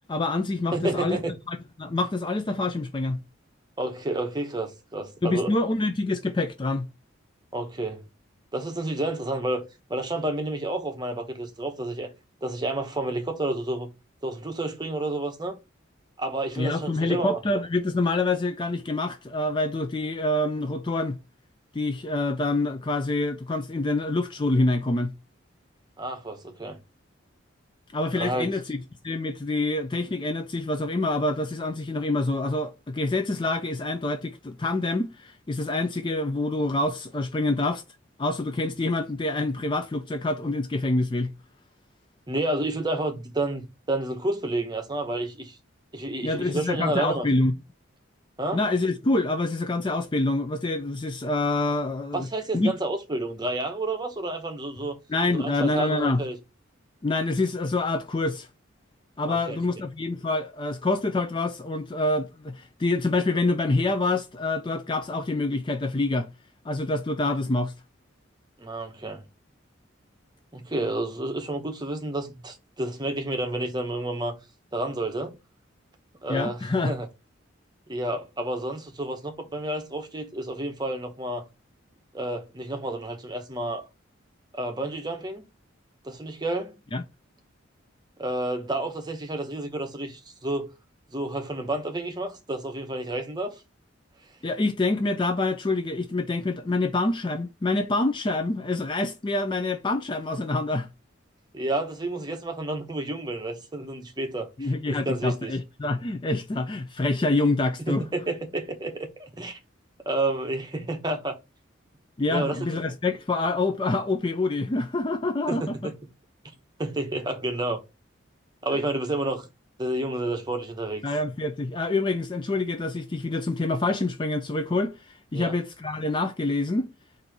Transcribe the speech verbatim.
Aber an sich macht das alles, macht das alles der Fallschirmspringer. Okay, okay, krass, krass. Du bist Also, nur unnötiges Gepäck dran. okay. Das ist natürlich sehr interessant, weil, weil das stand bei mir nämlich auch auf meiner Bucketlist drauf, dass ich, dass ich einmal vom Helikopter oder so, so, so aus dem Flugzeug springe oder sowas, ne? Aber ich will Ja, das vom natürlich auch. Helikopter wird das normalerweise gar nicht gemacht, äh, weil durch die ähm, Rotoren, die ich äh, dann quasi, du kannst in den Luftstrudel hineinkommen. Ach was, okay. Aber vielleicht Ja, ändert ich, sich das mit die Technik ändert sich, was auch immer, aber das ist an sich noch immer so. Also Gesetzeslage ist eindeutig, Tandem ist das einzige, wo du rausspringen darfst, außer du kennst jemanden, der ein Privatflugzeug hat und ins Gefängnis will. nee, also ich würde einfach dann, dann diesen Kurs belegen erstmal, weil ich, ich, ich, Ja, ich, ich das ist lösche eine mich dann ganze alleine. Ausbildung. Ha? Na, es ist cool, aber es ist eine ganze Ausbildung. Was die, das ist Was heißt äh, jetzt nicht, ganze Ausbildung? Drei Jahre oder was? Oder einfach so, so, so nein, ein, äh, zwei nein, nein, Tage nein, und dann nein. fertig? Nein, es ist so eine Art Kurs. Aber Okay, du musst auf okay. jeden Fall, äh, es kostet halt was und äh, die, zum Beispiel, wenn du beim Heer warst, äh, dort gab es auch die Möglichkeit der Flieger. Also, dass du da das machst. Ah, okay. Okay, also es ist schon mal gut zu wissen, dass das merke ich mir dann, wenn ich dann irgendwann mal daran sollte. Äh, Ja. ja, aber sonst, so was noch bei mir alles draufsteht, ist auf jeden Fall nochmal, äh, nicht nochmal, sondern halt zum ersten Mal äh, Bungee Jumping. Das finde ich geil. Ja. Äh, da auch tatsächlich halt das Risiko, dass du dich so, so halt von dem Band abhängig machst, das auf jeden Fall nicht reißen darf. Ja, ich denke mir dabei, Entschuldige, ich denke mir, meine Bandscheiben, meine Bandscheiben, es reißt mir meine Bandscheiben auseinander. Ja, deswegen muss ich jetzt machen, dann, wo ich jung bin, weißt du, und nicht später. Das ist Ja, du ganz bist wichtig. echt, echter frecher Jungdachs, du. ähm, ja. Ja, aber Ja, das ein sind. bisschen Respekt vor O P Rudi. Ja, genau. Aber ich meine, du bist immer noch sehr, sehr jung und sehr, sehr sportlich unterwegs. dreiundvierzig. Ah, übrigens, entschuldige, dass ich dich wieder zum Thema Fallschirmspringen zurückhole. Ich habe Ja. jetzt gerade nachgelesen.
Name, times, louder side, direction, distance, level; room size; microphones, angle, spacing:
voice 1, 0.1-1.2 1.5-3.2 5.2-6.9 16.5-21.2 21.7-25.1 27.9-28.8 29.0-37.8 38.2-41.3 46.2-47.6 48.5-52.3 52.5-52.7 55.1-56.2 57.0-58.5 59.2-66.3 66.6-67.7 76.3-76.9 86.9-87.0 94.4-100.9 104.6-108.0 112.2-115.8 121.0-126.9, left 2 dB, 25° left, 0.4 m, -26 dB
voice 2, 0.7-1.3 3.8-5.5 7.5-8.0 8.5-9.6 9.9-12.1 12.4-13.9 14.2-15.6 16.2-17.4 26.0-26.8 28.1-28.5 42.3-45.6 45.9-47.3 48.4-48.6 52.1-54.9 55.3-56.4 59.3-59.6 68.6-69.2 70.5-74.4 74.7-75.4 76.2-77.1 77.9-81.4 82.1-83.8 84.5-85.4 86.0-86.7 88.2-90.7 91.1-93.6 101.5-105.5 107.9-109.6 110.1-111.4 112.2-112.8 115.5-115.9 116.8-117.8 118.6-119.5 119.8-121.0 125.3-125.6, right 2 dB, 20° right, 0.8 m, -30 dB
4.2 x 2.6 x 4.7 m
head